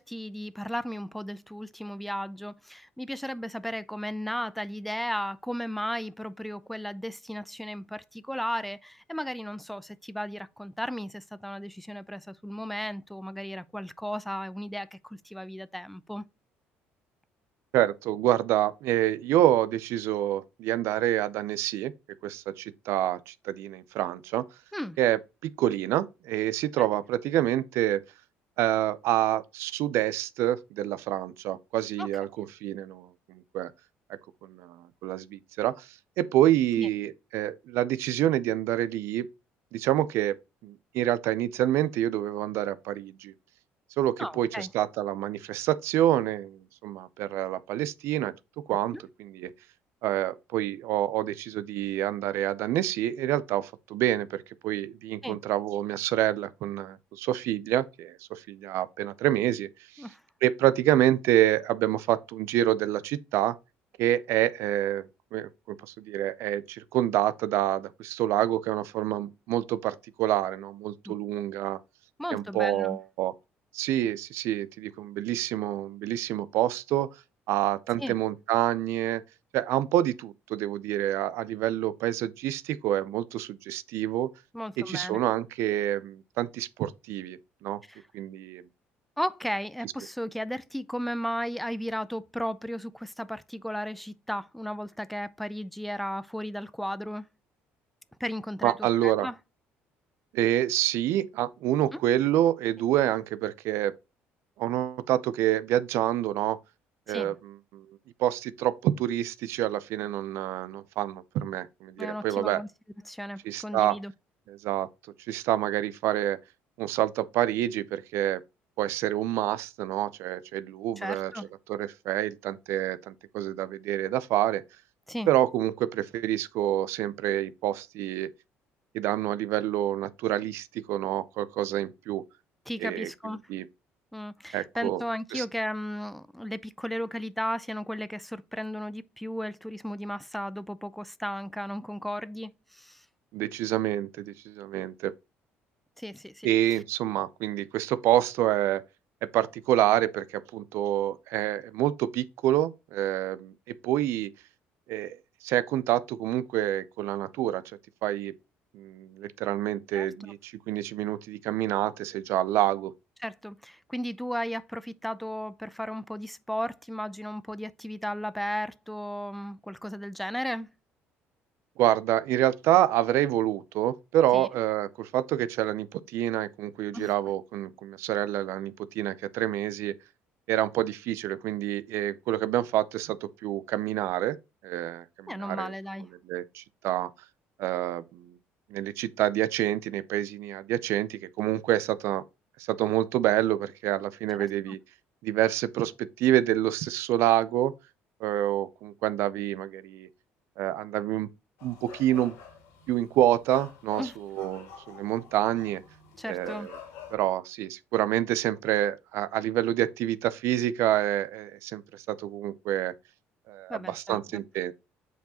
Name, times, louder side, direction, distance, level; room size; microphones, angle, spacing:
voice 1, 0.0-16.3 24.7-25.0 26.8-26.9 32.0-32.1 36.8-36.9 44.2-44.7 48.9-49.0 55.2-55.4 60.0-60.2 71.1-71.2 72.2-73.0 78.0-78.1 84.5-85.2 87.9-88.0 89.2-97.3 98.2-99.4 107.1-107.4 112.0-112.7 113.1-114.1 121.0-121.5 125.1-125.3 132.7-133.4 134.1-143.1 146.0-146.5 159.9-160.1 163.2-170.7 174.3-174.5 176.9-177.1 185.3-186.1 194.3-194.8 204.0-204.2 206.2-206.7 213.7-214.2, equal, ahead, 0.4 m, -35 dB
voice 2, 17.7-21.9 22.2-24.4 25.0-28.0 28.6-33.7 34.4-39.3 39.7-40.4 40.6-43.3 44.0-48.3 48.7-49.5 50.0-59.7 60.0-60.1 60.4-63.6 64.0-65.1 65.3-71.8 72.3-73.3 73.7-77.1 77.5-79.2 79.5-84.3 84.8-87.8 88.1-88.6 98.6-99.3 100.3-103.9 104.6-106.6 107.1-107.9 108.2-112.6 113.4-114.0 114.5-114.9 115.3-116.4 116.8-118.4 118.8-121.3 121.7-124.6 125.3-128.3 128.9-132.2 132.8-133.1 133.5-133.7 134.5-135.0 135.3-135.4 143.3-145.1 146.4-148.8 149.3-154.3 154.9-155.2 155.4-157.6 158.0-158.3 158.7-162.9 171.8-179.9 180.5-184.4 184.6-185.7 186.3-187.1 187.6-188.4 188.7-192.2 192.7-194.8 195.2-197.7 198.2-200.1 200.6-201.3 201.6-202.4 202.9-205.8 206.3-206.7 207.1-212.9 213.5-214.7, right 13 dB, 75° right, 0.5 m, -27 dB
sound 1, 201.6-207.2, left 7 dB, 90° left, 2.8 m, -47 dB
8.0 x 4.7 x 2.9 m
cardioid pair, 120°, 5 cm